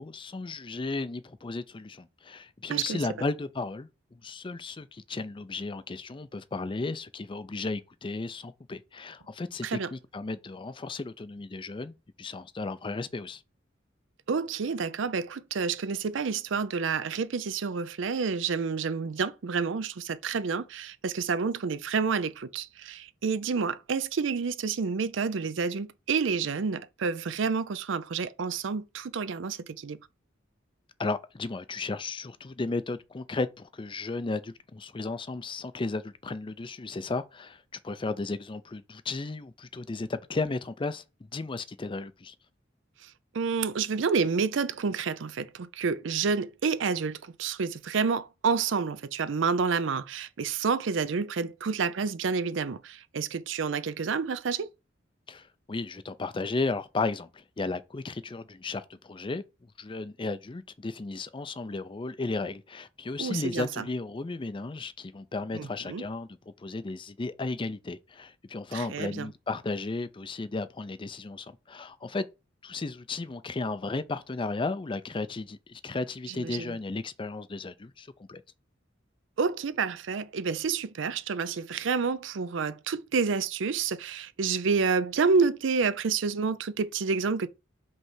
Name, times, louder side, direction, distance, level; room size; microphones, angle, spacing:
voice 1, 0.0-13.4 31.0-41.0 41.3-42.3 55.3-72.2 72.6-78.4, left 3 dB, 25° left, 0.5 m, -34 dB
voice 2, 2.7-3.0 9.6-9.9 14.3-30.0 43.0-54.7 63.2-63.8 65.5-66.0 68.7-69.3 76.3-76.8 79.4-87.5, right 5 dB, 70° right, 0.5 m, -29 dB
5.4 x 3.3 x 5.7 m
head